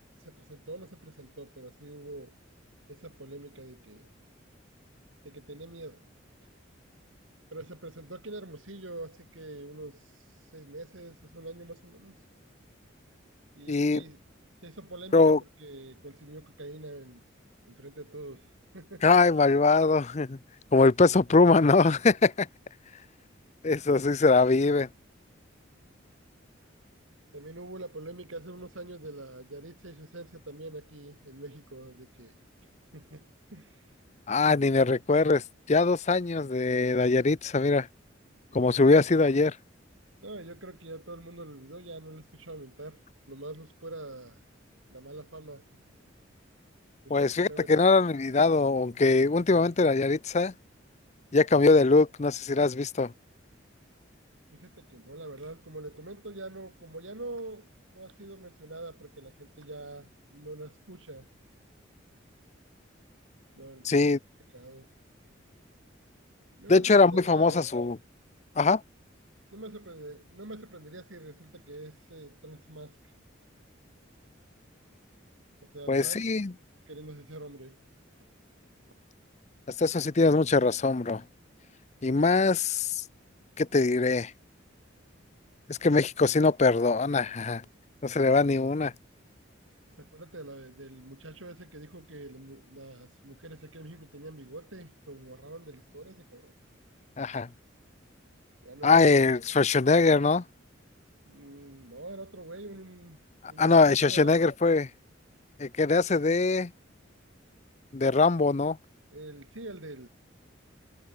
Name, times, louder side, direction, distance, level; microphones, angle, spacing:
voice 1, 0.2-2.4 2.9-4.1 5.2-6.0 7.5-10.2 10.5-12.2 13.5-14.2 14.6-17.2 17.6-18.5 18.7-19.2 27.3-32.3 32.9-33.8 38.5-38.8 40.2-43.0 43.3-44.4 44.9-45.6 47.0-47.8 54.5-61.3 63.6-64.2 64.5-64.9 66.6-67.6 69.5-73.0 75.6-76.3 76.9-77.8 89.9-96.5 98.6-99.2 101.2-103.2 103.5-104.4 109.1-110.1, right 2 dB, 85° right, 5.2 m, -44 dB
voice 2, 13.7-14.0 15.1-15.4 19.0-20.4 20.7-22.5 23.6-24.9 34.3-35.4 35.7-37.9 38.5-39.6 47.1-50.5 51.3-53.1 63.8-64.2 66.7-68.0 68.6-68.8 75.9-76.5 79.8-81.2 82.0-83.0 83.6-84.3 85.7-87.6 88.0-88.9 97.2-97.5 98.8-100.4 103.6-104.9 105.6-106.7 107.9-108.8, left 3 dB, 35° left, 0.6 m, -22 dB
head